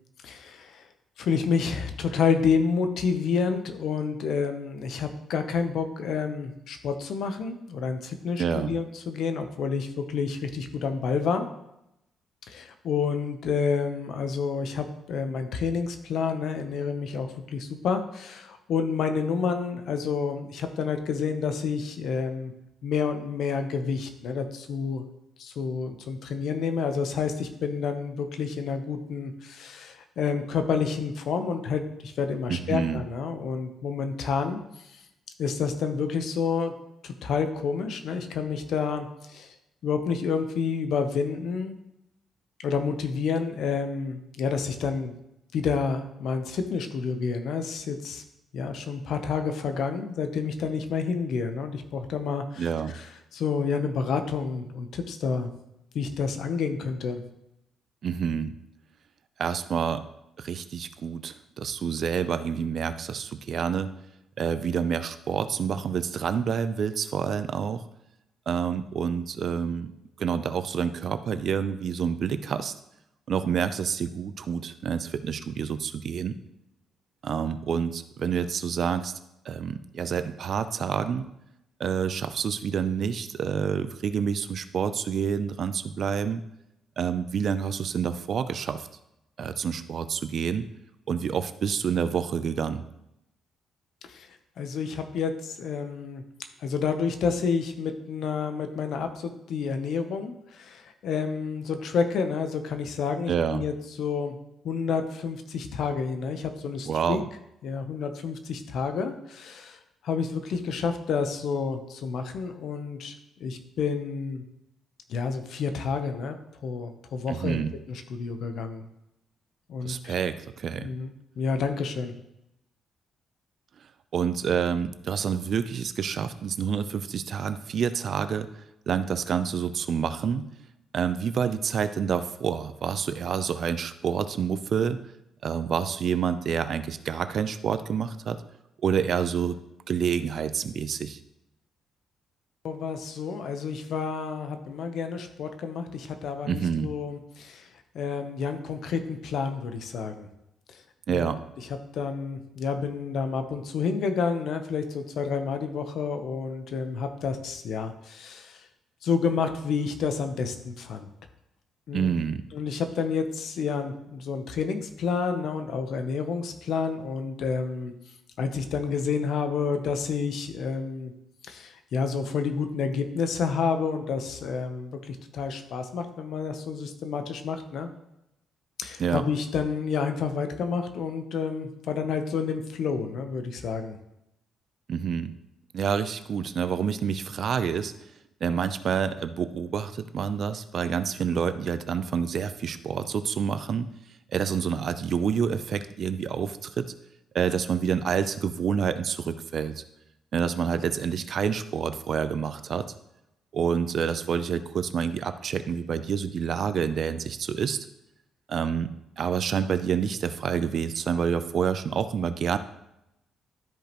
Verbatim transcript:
Fühle ich mich total demotivierend und, ähm, ich habe gar keinen Bock, ähm, Sport zu machen oder ins Ja. Fitnessstudio zu gehen, obwohl ich wirklich richtig gut am Ball war. Und, ähm, also, ich habe, äh, meinen Trainingsplan, ne, ernähre mich auch wirklich super. Und meine Nummern also, ich habe dann halt gesehen, dass ich, ähm, mehr und mehr Gewicht, ne, dazu zu zum Trainieren nehme. Also, das heißt, ich bin dann wirklich in 'ner guten, ähm, körperlichen Form und halt ich werde immer stärker, Mhm. ne? Und momentan ist das dann wirklich so total komisch, ne? Ich kann mich da überhaupt nicht irgendwie überwinden oder motivieren, ähm, ja, dass ich dann wieder mal ins Fitnessstudio gehe, ne? Es ist jetzt, ja, schon 'n paar Tage vergangen, seitdem ich da nicht mehr hingehe, ne? Und ich brauche da mal Ja. so, ja, 'ne Beratung und Tipps da, wie ich das angehen könnte. Mhm. Erst mal richtig gut, dass du selber irgendwie merkst, dass du gerne, äh, wieder mehr Sport zu machen willst, dranbleiben willst vor allem auch, ähm, und, ähm, genau, da auch so deinen Körper irgendwie so im Blick hast und auch merkst, dass es dir gut tut, ne, ins Fitnessstudio so zu gehen. Ähm, und wenn du jetzt so sagst, ähm, ja, seit 'n paar Tagen, äh, schaffst du's wieder nicht, äh, regelmäßig zum Sport zu gehen, dranzubleiben. Ähm, wie lange hast du's denn davor geschafft, äh, zum Sport zu gehen und wie oft bist du in der Woche gegangen? Also, ich habe jetzt, ähm also, dadurch, dass ich mit 'ner mit meiner Abso die Ernährung, ähm, so tracke, ne, also, kann ich sagen, ich bin Ja. jetzt so hundertfünfzig Tage hin, ne? Ich habe so 'ne Wow. Streak, ja, hundertfünfzig Tage habe ich's wirklich geschafft, das so zu machen und ich bin, ja, so vier Tage, ne, pro pro Woche ins Mhm. Fitnessstudio gegangen. Und Respekt, okay. mhm, ja, danke schön. Und, ähm, du hast dann wirklich es geschafft, in diesen hundertfünfzig Tagen vier Tage lang das Ganze so zu machen. Ähm, wie war die Zeit denn davor? Warst du eher so ein Sportmuffel? Äh, warst du jemand, der eigentlich gar keinen Sport gemacht hat oder eher so gelegenheitsmäßig? War's so, also, ich war habe immer gerne Sport gemacht. Ich hatte aber nicht Mhm. so, ähm, ja, 'n konkreten Plan, würde ich sagen. Ne, Ja. ich habe dann ja, bin da mal ab und zu hingegangen, ne, vielleicht so zwei, dreimal die Woche und, ähm, habe das, ja, so gemacht, wie ich das am besten fand. Hm, Mhm. und ich habe dann jetzt, ja, so 'n Trainingsplan, ne, und auch Ernährungsplan und, ähm, als ich dann gesehen habe, dass ich, ähm, ja, so voll die guten Ergebnisse habe und das, ähm, wirklich total Spaß macht, wenn man das so systematisch macht, ne habe Ja. ich dann, ja, einfach weitergemacht und, ähm, war dann halt so in dem Flow, ne, würde ich sagen. Mhm. Ja, richtig gut, ne? Warum ich nämlich frage, ist, äh, manchmal, äh, beobachtet man das bei ganz vielen Leuten, die halt anfangen, sehr viel Sport so zu machen, äh, dass dann so 'ne Art Jojo-Effekt irgendwie auftritt, äh, dass man wieder in alte Gewohnheiten zurückfällt. Ne, dass man halt letztendlich keinen Sport vorher gemacht hat. Und, äh, das wollte ich halt kurz mal irgendwie abchecken, wie bei dir so die Lage in der Hinsicht so ist. Ähm, aber es scheint bei dir nicht der Fall gewesen zu sein, weil du ja vorher schon auch immer gern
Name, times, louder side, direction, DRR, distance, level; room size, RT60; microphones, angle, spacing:
voice 1, 0.2-0.9 1.2-11.5 12.5-22.5 22.8-25.0 25.4-35.0 35.4-36.7 37.0-39.5 39.8-41.8 42.6-45.1 45.5-48.2 48.5-55.5 55.9-57.2 94.1-94.3 94.6-96.2 96.6-103.7 104.0-104.4 104.6-107.2 107.6-114.4 115.1-117.6 117.9-118.8 119.7-120.2 120.8-122.1 142.6-150.3 150.7-150.8 151.1-158.6 159.0-161.1 161.9-162.1 162.5-167.9 168.4-171.1 171.5-177.9 178.8-184.0, left 5 dB, 70° left, 8 dB, 0.9 m, -29 dB
voice 2, 8.4-8.7 32.5-33.0 52.6-52.9 58.0-58.5 59.4-60.0 60.4-63.9 64.4-67.8 68.5-69.9 70.2-72.7 73.3-76.4 77.2-79.1 79.5-81.3 81.8-86.4 87.0-88.9 89.4-90.7 91.1-92.8 103.3-103.6 106.9-107.2 117.4-117.7 119.8-120.9 124.1-128.5 128.9-130.4 130.9-135.0 135.4-138.4 138.8-139.6 139.9-141.2 146.5-146.9 151.1-151.4 161.9-162.4 179.0-179.2 184.9-185.3 185.7-187.9 188.4-193.9 194.3-196.9 197.3-199.8 200.3-202.9 203.5-207.8 208.5-208.9 209.2-212.6, right 7 dB, 60° right, 12 dB, 0.5 m, -28 dB
12.5 x 5.1 x 3.0 m, 0.85 s
cardioid pair, 90°, 0 cm